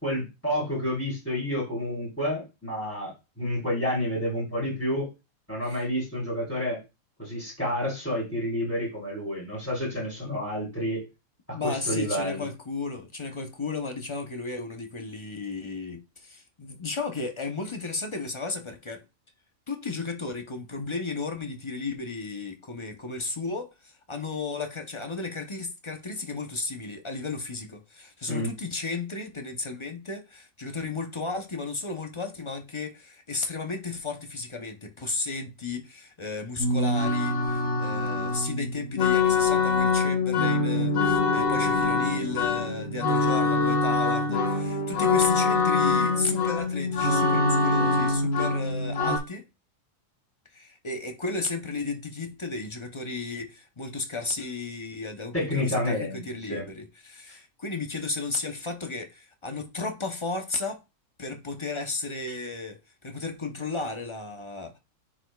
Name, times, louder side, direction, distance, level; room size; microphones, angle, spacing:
voice 1, 0.0-3.1 3.4-5.1 5.5-6.8 7.2-11.1 11.5-12.4 28.3-28.5 55.3-56.2 56.5-56.6, equal, 10° left, 4.0 m, -29 dB
voice 2, 11.5-19.0 19.7-49.4 50.5-60.8 61.2-64.8, left 3 dB, 30° left, 0.6 m, -34 dB
sound 1, 36.6-49.2, left 3 dB, 65° left, 1.6 m, -24 dB
9.9 x 4.8 x 2.3 m
omnidirectional pair, 1.5 m